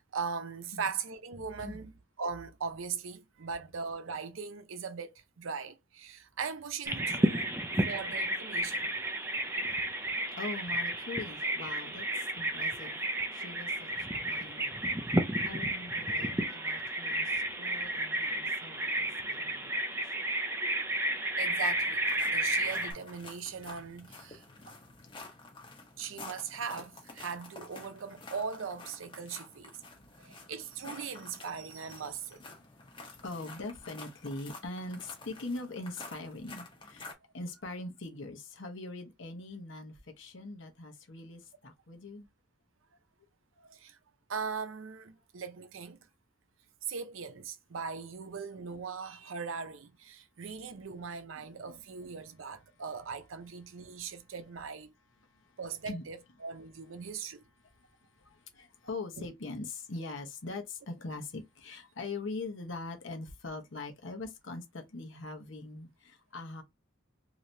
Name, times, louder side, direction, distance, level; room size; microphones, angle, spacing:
voice 1, 0.1-1.9 2.2-7.5 7.8-8.9 16.5-16.8 21.4-24.4 26.0-29.8 30.2-32.4 43.6-44.0 44.3-46.0 46.9-54.9 55.6-56.2 56.4-57.4 59.2-59.3, right 5 dB, 75° right, 0.6 m, -39 dB
Bird vocalization bird call bird song, 6.9-22.9, right 1 dB, 10° right, 0.4 m, -32 dB
voice 2, 7.3-7.9 8.7-13.0 13.3-14.8 15.0-20.1 33.2-42.3 51.3-52.1 53.8-54.1 55.2-55.6 55.8-56.0 57.6-66.6, left 3 dB, 65° left, 0.9 m, -43 dB
sound 1, 22.0-37.1, left 3 dB, 25° left, 0.8 m, -50 dB
3.2 x 2.8 x 2.7 m
head